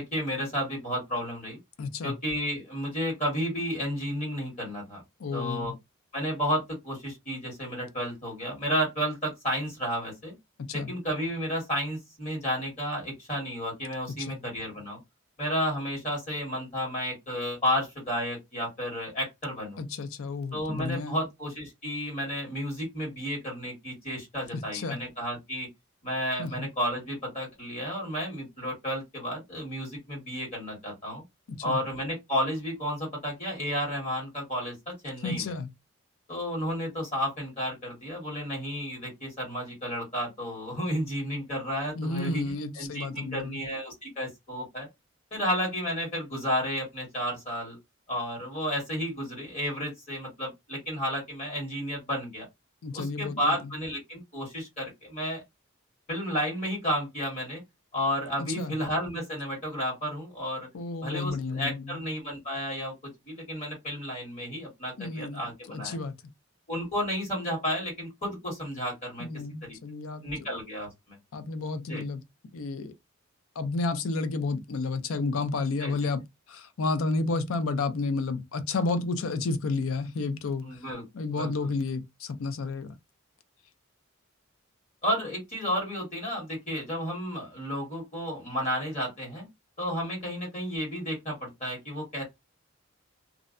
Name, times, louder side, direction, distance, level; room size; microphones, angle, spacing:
voice 1, 0.0-1.6 2.0-5.0 5.3-5.7 6.1-10.3 10.7-15.0 15.4-19.8 20.5-25.7 26.0-31.2 31.6-35.5 36.3-42.4 42.7-44.9 45.3-47.8 48.1-52.4 52.9-55.4 56.1-57.6 57.9-60.7 61.0-62.9 63.2-66.0 66.7-69.3 69.6-69.7 70.2-71.2 71.9-72.0 75.8-76.1 80.6-81.0 81.3-81.7 85.0-89.5 89.8-92.2, equal, 35° left, 1.5 m, -32 dB
voice 2, 1.8-2.2 5.2-5.7 10.6-10.9 14.2-14.4 19.8-21.2 24.5-25.0 26.4-26.7 31.5-31.8 35.2-35.7 42.0-43.6 52.8-53.7 58.4-58.7 60.7-62.0 65.0-66.2 69.2-70.3 71.3-72.2 72.5-72.9 73.6-76.2 76.5-80.8 81.1-82.9, left 3 dB, 80° left, 0.5 m, -31 dB
2.5 x 2.1 x 2.5 m
head